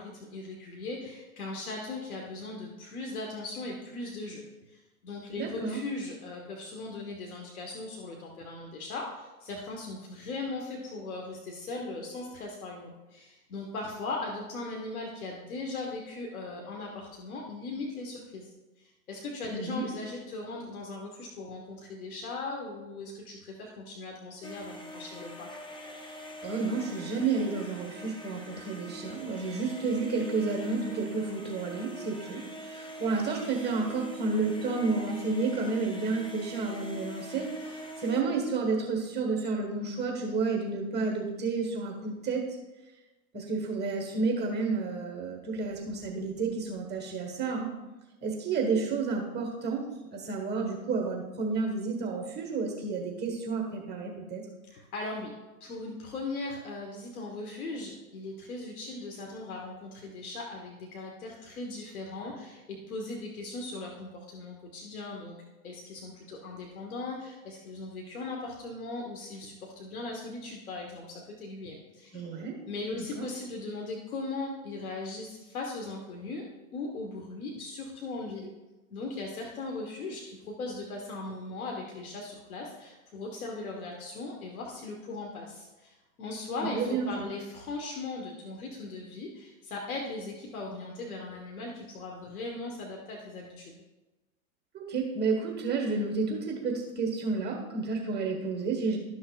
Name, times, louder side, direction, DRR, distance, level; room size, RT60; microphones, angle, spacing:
voice 1, 0.0-18.5 18.8-25.5 54.6-55.3 55.6-65.4 65.6-72.4 72.7-76.4 76.7-78.5 78.9-93.8, left 3 dB, 90° left, -1 dB, 1.5 m, -39 dB
voice 2, 5.4-5.8 19.5-19.9 26.4-42.5 43.3-47.7 48.2-49.9 50.1-54.4 72.1-72.6 73.0-73.2 86.7-87.3 94.7-99.0, right 4 dB, 25° right, 1 dB, 1.4 m, -31 dB
sound 1, 24.4-38.2, equal, 10° left, 0.7 m, -43 dB
12.5 x 6.4 x 2.4 m, 1.1 s
hypercardioid pair, 115°, 42 cm